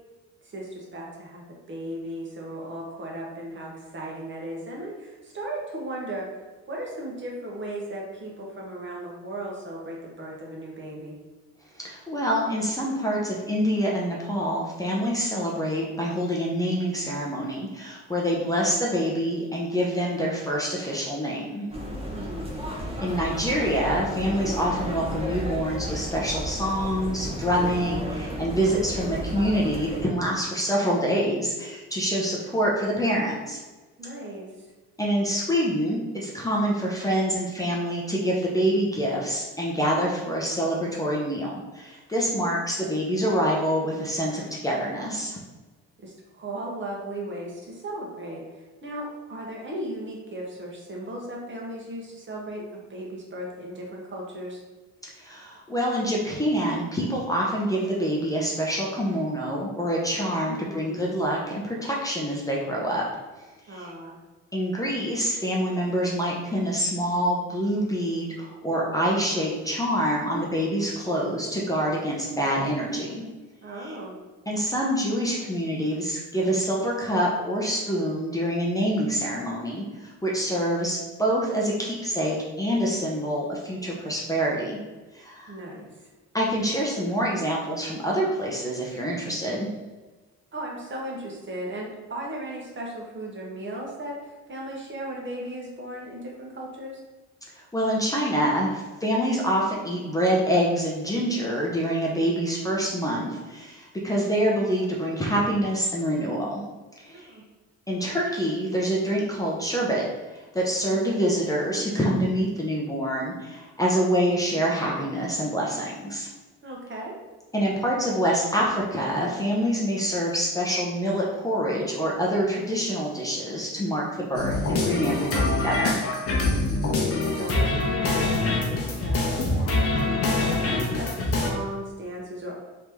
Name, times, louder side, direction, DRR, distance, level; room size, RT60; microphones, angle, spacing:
voice 1, 0.4-6.4 6.7-11.2 22.1-22.6 34.0-34.5 46.0-54.6 60.4-61.0 63.7-64.2 73.6-74.2 85.5-85.9 90.5-97.0 107.1-107.4 110.9-111.2 116.6-117.2 126.7-129.4 129.8-132.6, right 1 dB, 40° right, -2 dB, 1.1 m, -36 dB
voice 2, 11.8-21.7 23.0-33.6 35.0-45.4 55.2-63.0 63.7-63.9 64.5-73.2 73.8-74.0 74.5-84.8 85.1-85.5 86.3-89.7 97.6-106.6 107.0-107.3 107.9-110.0 110.5-116.3 117.5-126.0, equal, 10° left, -4 dB, 0.7 m, -26 dB
sound 1, 21.7-30.0, equal, 20° right, 0.9 m, -33 dB
sound 2, 124.3-131.5, left 2 dB, 50° left, 0.8 m, -25 dB
3.2 x 2.8 x 3.5 m, 1.2 s
cardioid pair, 90°, 30 cm